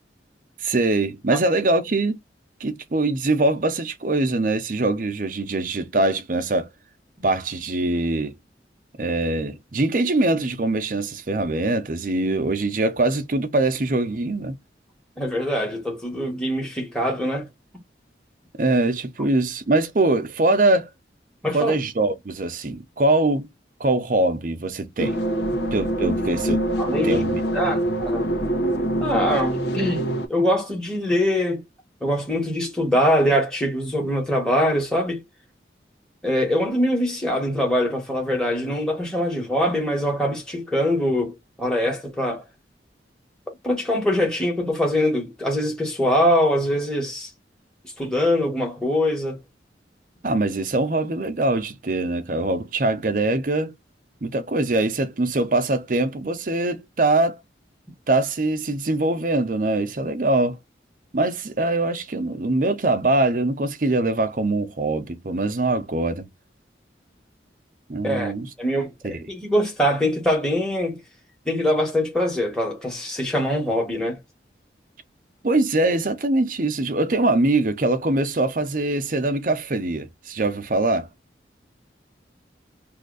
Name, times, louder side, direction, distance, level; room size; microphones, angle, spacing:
voice 1, 0.6-2.2 2.6-6.7 7.2-8.3 9.0-14.6 18.6-20.9 21.5-23.5 23.8-25.2 25.7-27.7 50.2-53.7 54.2-57.4 58.1-60.6 61.1-66.3 67.9-68.5 69.0-69.2 75.4-81.1, right 2 dB, 50° right, 0.7 m, -23 dB
voice 2, 15.2-17.5 21.4-21.7 26.8-27.2 27.5-28.3 29.0-30.0 30.3-31.6 32.0-35.2 36.2-42.4 43.6-47.3 48.0-49.4 68.0-68.3 68.6-71.0 71.4-74.2, equal, 5° left, 1.3 m, -23 dB
sound 1, 25.0-30.3, right 1 dB, 75° left, 1.0 m, -24 dB
2.8 x 2.5 x 3.9 m
head